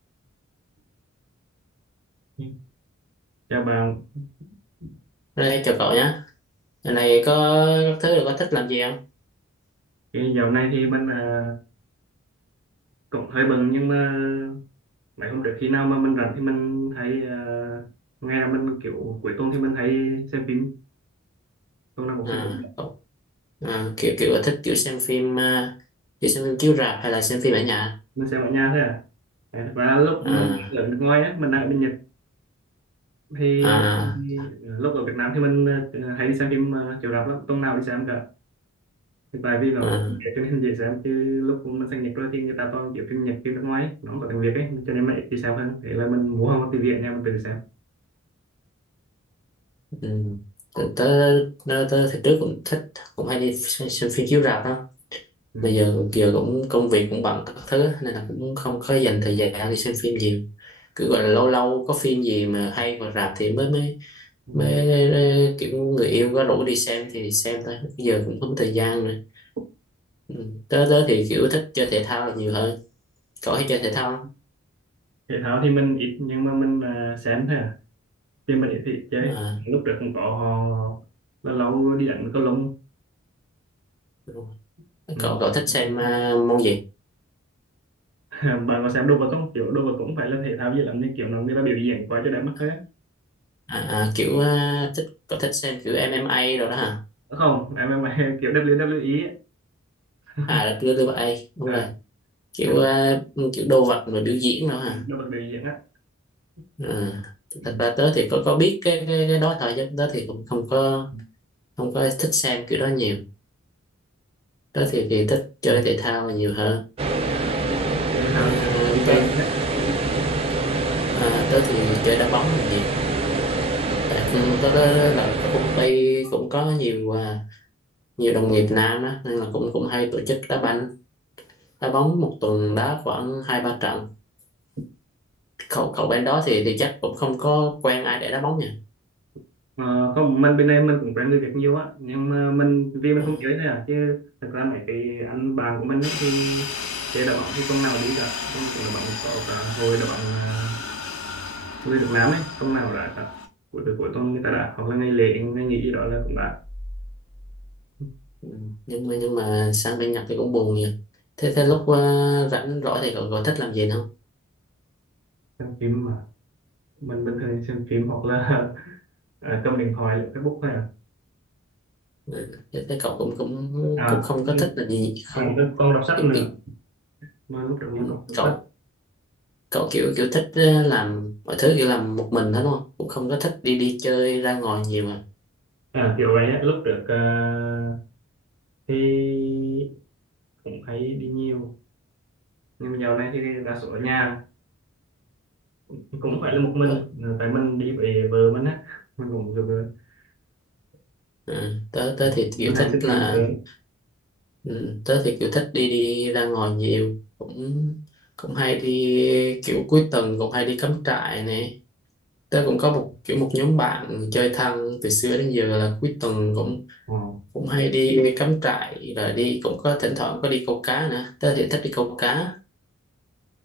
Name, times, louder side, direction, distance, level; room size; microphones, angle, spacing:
voice 1, 3.5-4.3 4.8-4.9 10.1-11.6 13.1-14.6 15.2-17.9 18.2-20.7 22.0-22.7 28.2-29.0 29.5-32.0 33.3-38.3 39.3-47.6 55.5-55.8 64.5-64.7 75.3-77.7 78.5-79.4 79.6-81.0 81.4-82.7 85.1-85.4 85.7-86.1 88.3-92.8 97.3-99.3 100.4-100.6 101.7-101.9 102.7-102.8 104.8-105.8 107.6-107.8 115.7-115.8 117.9-118.6 118.9-119.5 124.2-124.3 139.8-146.7 147.1-150.8 151.8-153.3 153.7-156.6 158.0-158.1 165.6-166.2 167.0-169.0 169.4-170.9 174.0-174.7 175.3-176.5 177.5-178.5 185.9-188.0 188.9-189.9 190.6-191.7 192.8-194.4 195.9-199.9 202.5-203.6 217.1-217.4, right 3 dB, 70° right, 1.0 m, -23 dB
voice 2, 5.4-6.2 6.8-9.0 22.2-22.9 23.6-25.7 26.2-27.9 30.2-30.7 33.6-34.5 39.8-40.1 50.0-50.4 50.7-54.8 55.1-55.2 55.6-64.3 64.5-69.2 70.3-72.8 73.4-74.2 79.3-79.6 84.3-84.5 85.1-86.8 93.7-97.0 100.5-101.9 102.5-105.0 106.8-107.2 107.6-111.1 111.8-113.2 114.7-116.8 118.3-119.3 119.7-120.0 121.1-122.9 124.1-127.4 128.2-130.9 131.8-134.1 135.7-138.7 143.2-143.3 158.4-160.9 161.4-164.1 172.3-175.5 176.2-176.4 178.0-178.6 179.7-185.2 196.3-196.5 196.8-197.0 201.5-203.5 204.6-207.2 207.5-208.0 208.4-211.7 212.5-217.0 217.5-222.6, equal, 15° left, 0.7 m, -22 dB
sound 1, 117.0-125.9, right 2 dB, 30° right, 0.4 m, -24 dB
sound 2, 146.0-153.5, left 5 dB, 85° left, 0.6 m, -32 dB
sound 3, 155.6-158.4, equal, 5° right, 1.6 m, -35 dB
4.9 x 2.4 x 2.2 m
head